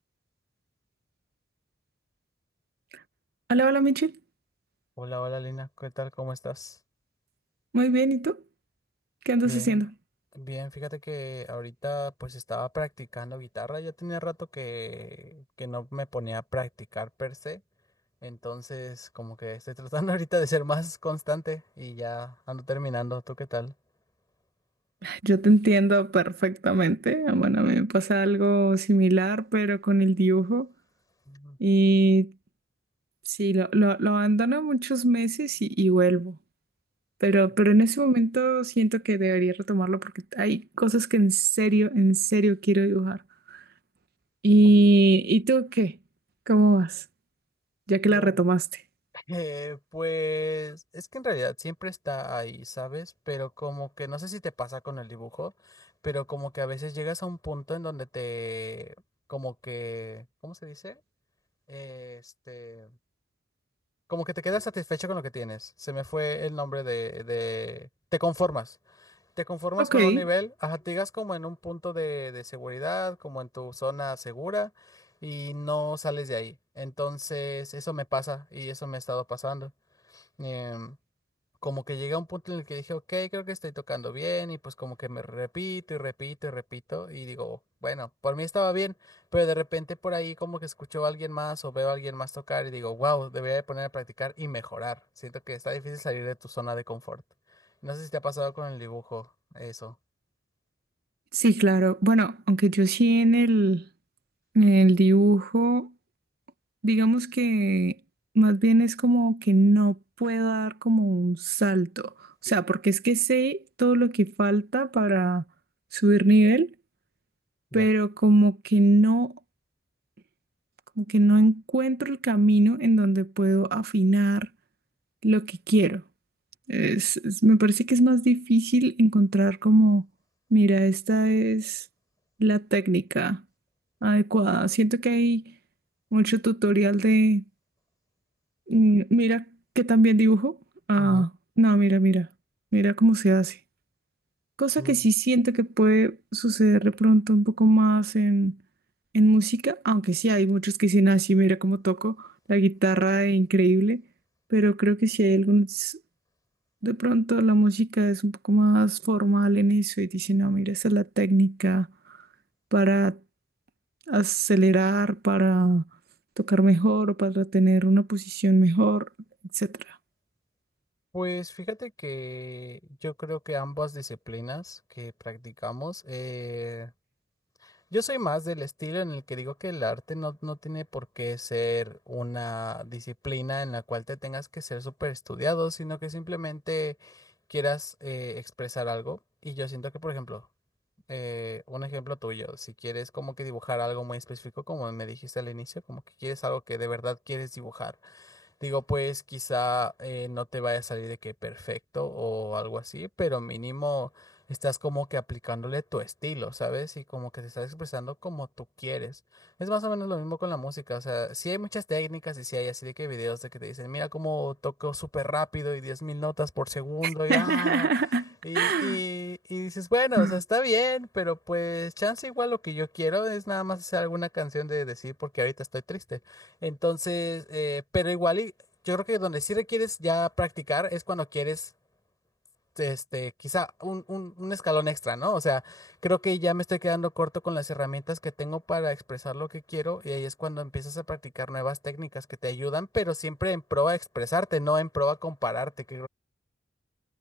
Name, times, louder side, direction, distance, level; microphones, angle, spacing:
voice 1, 3.5-4.2 7.7-8.4 9.3-9.9 25.0-30.7 31.6-32.3 33.3-36.4 37.2-43.2 43.5-43.6 44.4-46.0 46.5-47.0 47.9-48.8 69.8-70.2 101.3-103.8 104.5-105.9 106.8-107.9 108.3-112.1 112.4-115.4 115.9-116.7 117.7-119.3 121.0-124.5 125.2-126.0 126.7-130.1 130.5-131.8 132.4-133.4 134.0-135.4 136.1-137.4 138.7-139.4 139.8-140.6 140.9-141.3 141.6-142.3 142.7-143.6 144.6-148.6 149.1-154.0 154.5-155.9 156.8-161.9 162.7-163.2 164.1-165.8 166.4-169.1 169.5-170.0 217.3-218.2 218.5-219.0 220.2-220.4, right 2 dB, 55° right, 0.8 m, -22 dB
voice 2, 5.0-6.8 9.4-9.8 10.3-17.6 18.2-23.7 31.3-31.6 48.1-48.4 49.1-58.9 59.3-61.0 61.7-62.2 62.5-62.9 64.1-68.7 69.4-79.7 80.1-81.0 81.6-97.2 97.8-99.3 99.5-99.9 112.5-112.6 117.7-117.9 141.0-141.3 144.8-144.9 171.1-176.9 177.6-187.2 187.5-190.4 191.1-204.3 204.6-208.5 208.8-209.2 209.6-217.9 218.4-228.5 228.8-231.7 232.8-246.1, left 1 dB, 20° left, 5.7 m, -32 dB
head